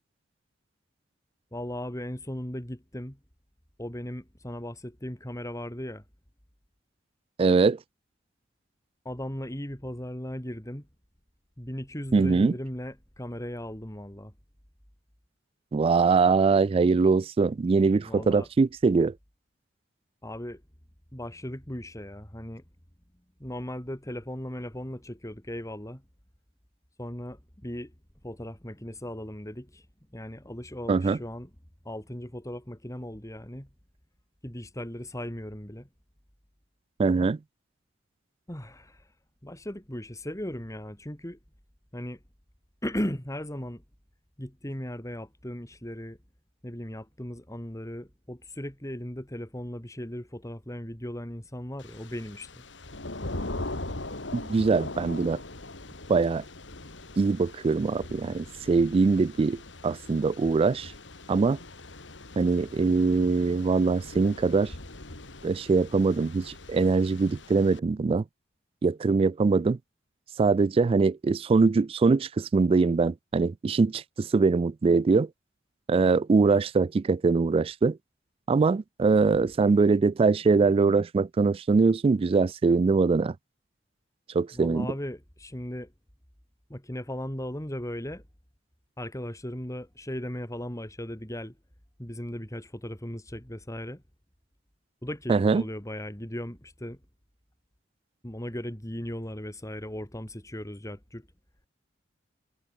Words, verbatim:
Vallahi abi en sonunda gittim. O benim sana bahsettiğim kamera vardı ya. Evet. Adamla iyi bir pazarlığa girdim. bin iki yüz Hı lira hı. indirimle kamerayı aldım vallahi. Vay hayırlı olsun. Yeni bir Vallahi fotoğrafçı yükseliyor. abi başladık bu işe ya. Hani normalde telefonla telefonla çekiyorduk eyvallah. Sonra bir fotoğraf makinesi alalım dedik. Yani alış o Hı alış hı. şu an altıncı fotoğraf makinem oldu yani. Ki dijitalleri saymıyorum bile. Hı hı. Ah, başladık bu işe. Seviyorum ya. Çünkü hani her zaman gittiğim yerde yaptığım işleri, ne bileyim yaptığımız anları, o sürekli elinde telefonla bir şeyleri fotoğraflayan, videolayan insan var ya, o benim işte. Güzel. Ben buna bayağı iyi bakıyorum abi. Yani sevdiğim de bir aslında uğraş. Ama hani eee vallahi senin kadar da şey yapamadım. Hiç enerji biriktiremedim buna. Yatırım yapamadım. Sadece hani e, sonucu sonuç kısmındayım ben. Hani işin çıktısı beni mutlu ediyor. Ee, uğraştı hakikaten uğraştı. Ama e, sen böyle detay şeylerle uğraşmaktan hoşlanıyorsun. Güzel sevindim adına. Çok Vallahi sevindim. abi şimdi makine falan da alınca böyle arkadaşlarım da şey demeye falan başladı, dedi gel bizim de birkaç fotoğrafımız çek vesaire. Bu da Hı keyifli hı. oluyor bayağı. Gidiyorum işte, ona göre giyiniyorlar vesaire, ortam seçiyoruz cart curt.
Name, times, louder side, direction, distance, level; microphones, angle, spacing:
voice 1, 1.5-3.2 3.8-6.0 9.0-10.9 11.6-14.3 18.0-18.5 20.2-20.6 21.1-22.6 23.4-26.0 27.0-27.9 28.2-29.9 30.1-31.5 31.8-33.7 34.4-35.9 38.5-39.1 39.4-41.4 41.9-42.2 42.8-43.8 44.4-46.2 46.6-52.6 84.5-85.9 86.7-88.2 89.0-91.5 92.0-94.0 95.0-97.0 98.2-101.3, left 1 dB, 15° left, 3.1 m, -37 dB
voice 2, 7.4-7.8 12.1-12.5 15.7-19.1 30.9-31.2 37.0-37.4 54.3-55.4 56.1-56.4 57.2-60.9 61.3-61.6 62.4-64.7 65.4-68.2 68.8-69.8 70.4-75.3 75.9-78.0 78.5-83.3 84.3-84.9 95.3-95.6, right 4 dB, 30° right, 0.3 m, -23 dB
Thunder / Rain, 51.8-67.8, left 2 dB, 75° left, 2.8 m, -41 dB
head